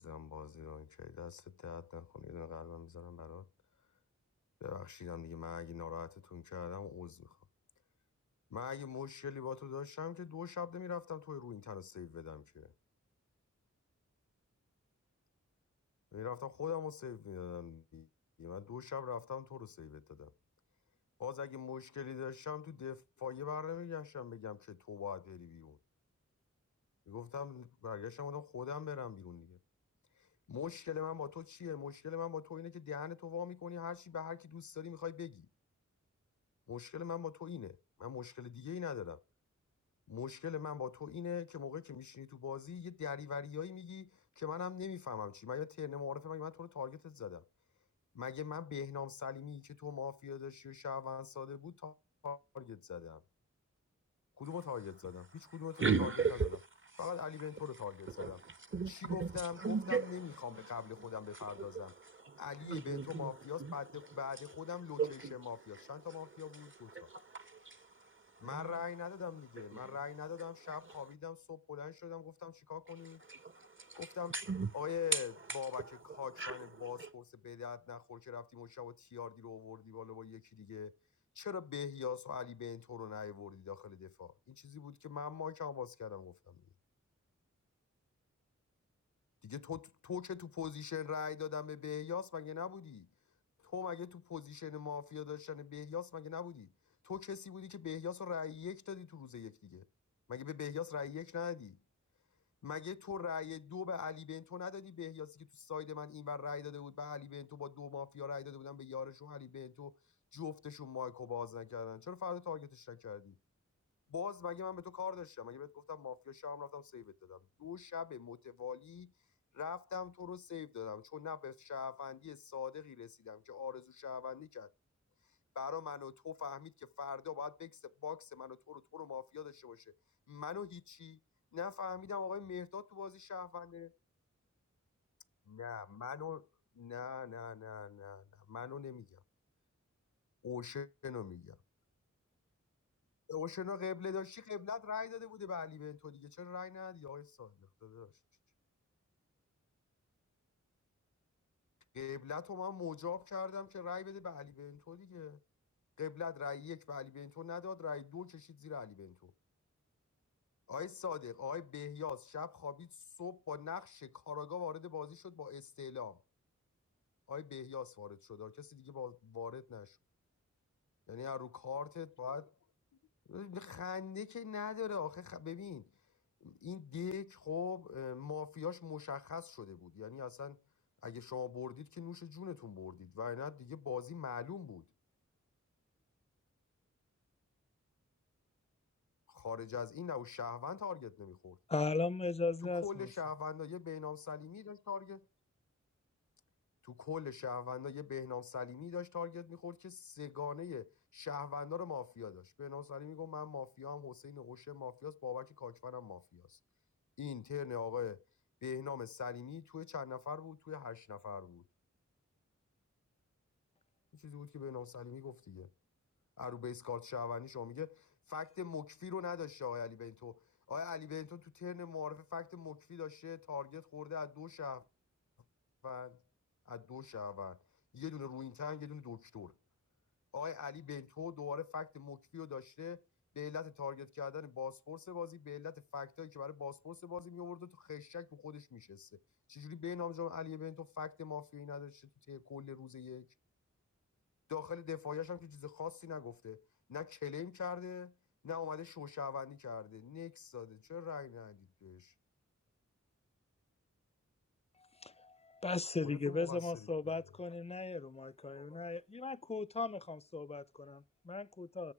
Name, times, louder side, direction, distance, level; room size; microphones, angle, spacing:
voice 1, 0.0-3.5 4.6-7.4 8.5-12.7 16.1-18.1 18.4-20.3 21.2-25.8 27.1-29.6 30.5-35.5 36.7-39.2 40.1-47.4 48.1-52.0 52.2-53.2 54.4-56.6 57.0-58.4 58.9-61.9 62.4-67.1 68.4-73.2 73.9-74.3 74.7-80.9 81.4-86.6 89.4-93.1 93.6-96.7 97.0-99.9 100.3-101.8 102.6-109.9 110.3-113.3 114.1-119.1 119.5-124.7 125.6-129.8 130.3-131.2 131.5-133.9 135.5-136.4 136.8-139.2 140.4-141.6 143.3-148.1 151.9-155.4 156.0-159.3 160.7-162.9 163.2-166.2 167.3-170.0 171.1-172.5 173.3-175.9 176.4-180.6 181.0-184.9 189.3-191.6 192.8-195.2 196.8-206.6 207.2-208.2 208.6-211.6 214.1-215.7 216.4-220.4 220.7-224.8 225.8-226.2 226.7-227.6 227.9-229.5 230.3-233.0 233.3-239.1 239.5-243.3 244.5-246.6 246.9-248.1 248.4-252.1 256.0-256.9, left 7 dB, 70° left, 0.6 m, -42 dB
voice 2, 55.8-56.5 58.2-58.3 58.7-59.3 59.6-60.1 60.5-60.7 61.6-63.3 63.6-63.8 65.0-65.3 66.9-68.8 69.7-69.9 70.7-70.8 73.3-74.7 75.1-75.2 76.4-76.6 77.0-77.1, right 5 dB, 40° right, 0.6 m, -37 dB
voice 3, 191.7-193.1 255.6-261.9, left 3 dB, 20° left, 0.4 m, -37 dB
13.0 x 6.3 x 4.8 m
wide cardioid pair, 50°, 30 cm